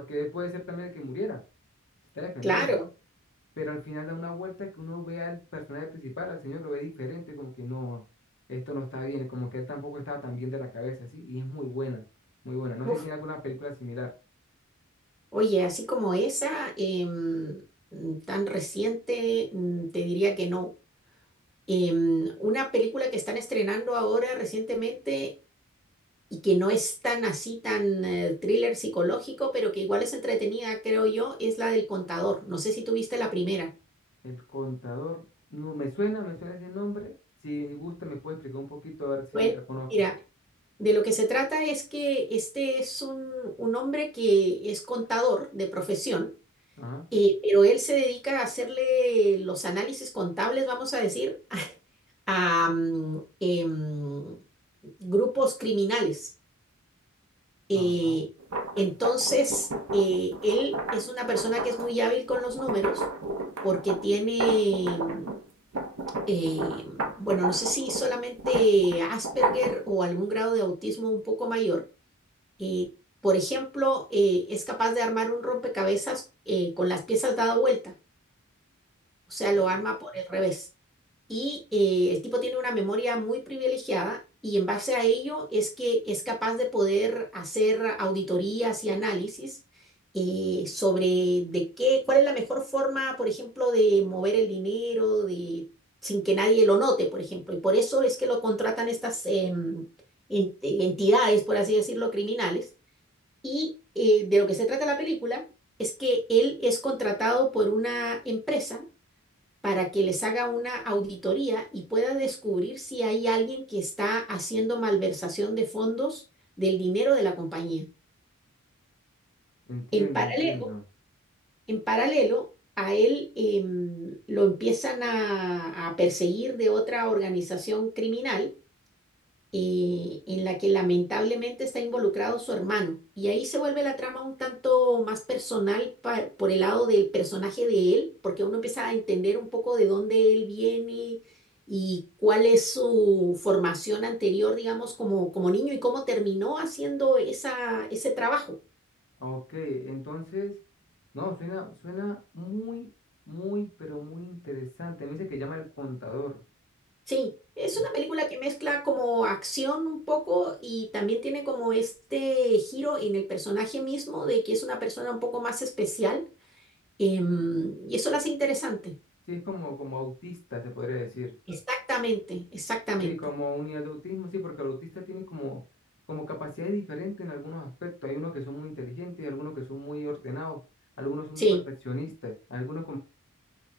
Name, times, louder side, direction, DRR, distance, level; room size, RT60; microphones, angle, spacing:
voice 1, 0.0-1.4 2.1-2.8 3.6-8.0 8.5-12.0 12.4-14.1 34.2-35.2 35.5-37.1 37.4-39.9 46.8-47.0 57.7-58.2 79.5-79.6 119.7-120.8 149.2-150.5 151.1-152.9 153.3-156.4 169.3-171.3 173.0-175.6 176.1-180.6 181.0-181.4 181.8-183.0, left 1 dB, 55° left, 0 dB, 1.4 m, -35 dB
voice 2, 2.4-2.9 12.8-13.0 15.3-17.6 17.9-20.7 21.7-25.3 26.3-33.7 39.3-39.5 39.9-40.1 40.8-46.3 47.1-51.7 52.3-54.4 54.8-56.3 57.7-58.3 58.8-59.7 59.9-63.0 63.6-65.3 66.3-71.8 72.6-72.9 73.2-77.9 79.3-80.7 81.3-89.6 90.1-95.7 96.0-99.9 100.3-102.7 103.4-105.4 105.8-108.9 109.6-116.2 116.6-117.9 119.9-120.7 121.7-122.4 122.8-128.5 129.5-141.2 141.7-148.6 157.1-166.2 167.0-168.9 171.5-173.1 181.4-181.6, right 1 dB, ahead, -1 dB, 1.2 m, -26 dB
sound 1, 58.4-65.4 65.7-69.9, right 2 dB, 80° right, 0.8 m, -32 dB
6.2 x 2.9 x 2.3 m, 0.29 s
head